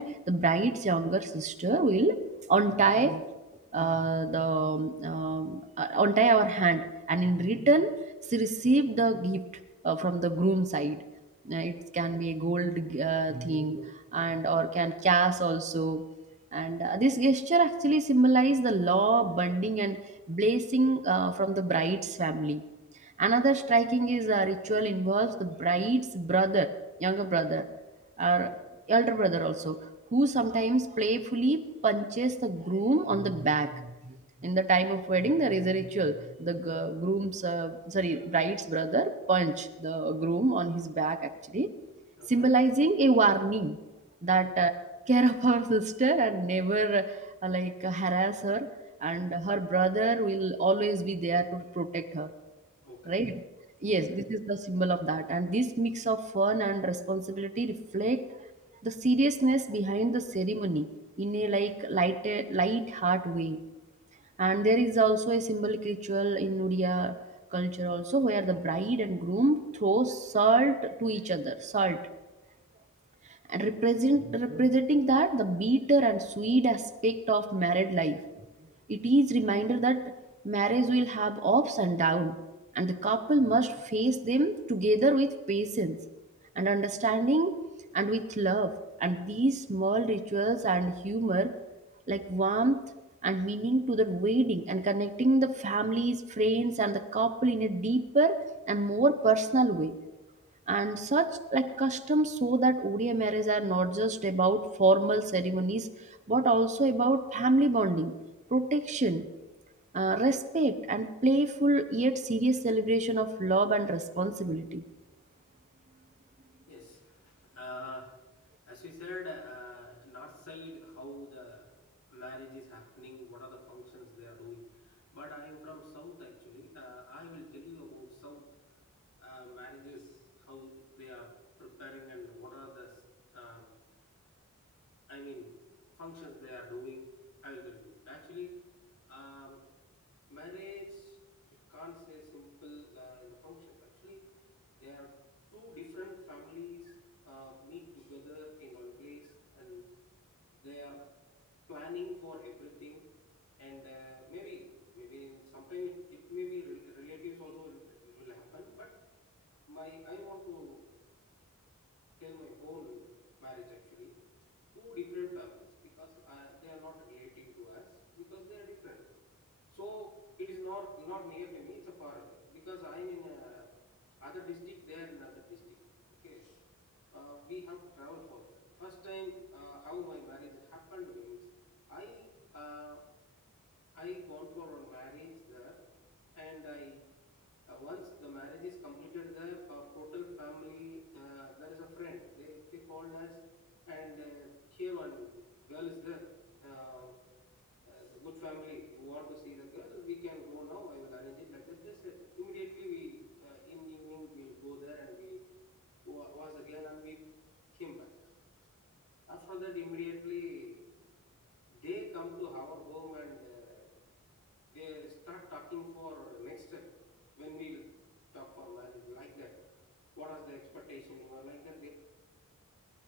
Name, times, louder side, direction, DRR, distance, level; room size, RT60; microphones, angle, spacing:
voice 1, 0.0-2.2 2.5-3.2 3.7-7.9 8.3-9.5 9.8-11.0 11.4-16.0 16.5-20.0 20.3-22.6 23.2-26.7 27.0-27.7 28.2-28.5 28.9-29.8 30.1-34.1 34.4-41.7 42.3-43.8 44.2-44.7 45.1-48.7 49.0-52.3 53.1-53.3 53.8-58.3 58.8-60.9 61.2-63.6 64.4-72.0 73.5-78.2 78.9-80.1 80.4-82.3 82.7-86.0 86.6-87.6 87.9-88.7 89.0-91.5 92.1-92.8 93.2-100.0 100.7-105.9 106.3-108.1 108.5-109.3 109.9-114.8, right 2 dB, 35° right, 9 dB, 0.8 m, -27 dB
voice 2, 28.2-28.6 42.1-42.5 44.4-44.6 52.8-53.2 53.9-54.2 116.7-118.2 118.7-121.7 122.1-128.5 129.2-133.0 133.3-133.7 135.1-135.5 136.0-137.1 137.4-138.5 139.1-139.6 140.3-141.2 141.5-144.2 144.8-145.2 145.5-147.0 147.2-149.9 150.6-151.0 151.7-153.0 153.6-158.9 159.7-160.8 162.2-163.1 163.4-164.1 164.7-165.7 166.0-169.0 169.7-173.7 174.2-175.8 176.2-176.6 177.1-181.5 181.9-183.0 183.9-185.8 186.3-187.0 187.7-193.4 193.9-195.4 195.6-196.3 196.6-197.1 197.8-205.4 206.0-207.2 207.7-208.1 209.3-210.9 211.7-214.0 214.7-216.9 217.4-217.9 218.3-219.6 220.2-221.9, left 2 dB, 85° left, -2 dB, 4.2 m, -47 dB
20.0 x 12.5 x 4.0 m, 1.1 s
head